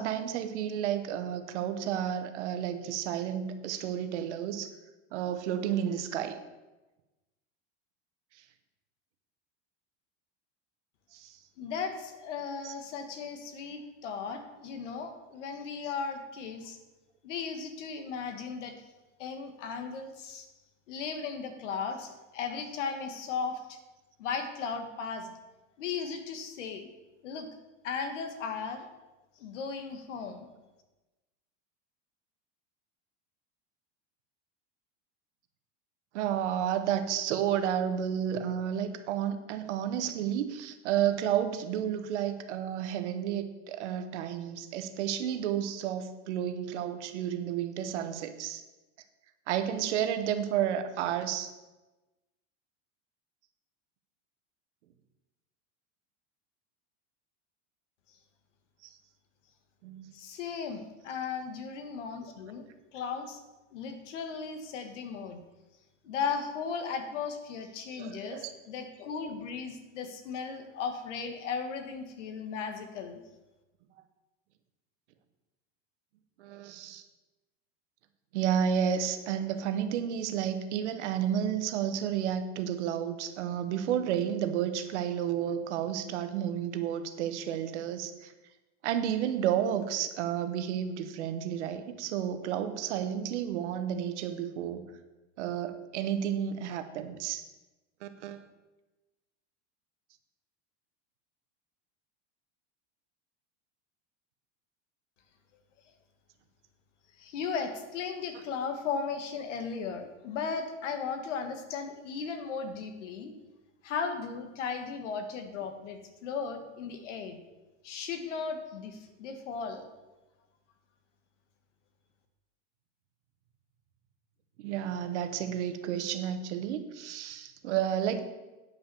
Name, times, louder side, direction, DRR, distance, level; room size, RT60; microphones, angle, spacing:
voice 1, 0.0-4.7 5.1-6.4 11.1-11.4 12.6-12.7 36.1-48.6 49.5-51.5 58.8-58.9 59.8-60.1 67.9-68.5 76.4-77.0 78.3-88.3 88.8-94.9 95.4-97.4 98.0-98.5 124.6-128.3, right 9 dB, 75° right, 9 dB, 1.2 m, -31 dB
voice 2, 11.6-16.8 17.2-18.7 19.2-20.5 20.9-23.8 24.2-25.3 25.8-26.9 27.2-27.5 27.8-28.9 29.4-30.5 60.1-63.4 63.7-65.4 66.0-73.2 107.2-113.3 113.8-117.4 117.8-119.8, left 5 dB, 85° left, 7 dB, 1.7 m, -36 dB
9.4 x 5.8 x 6.9 m, 1.1 s
supercardioid pair, 170°, 35 cm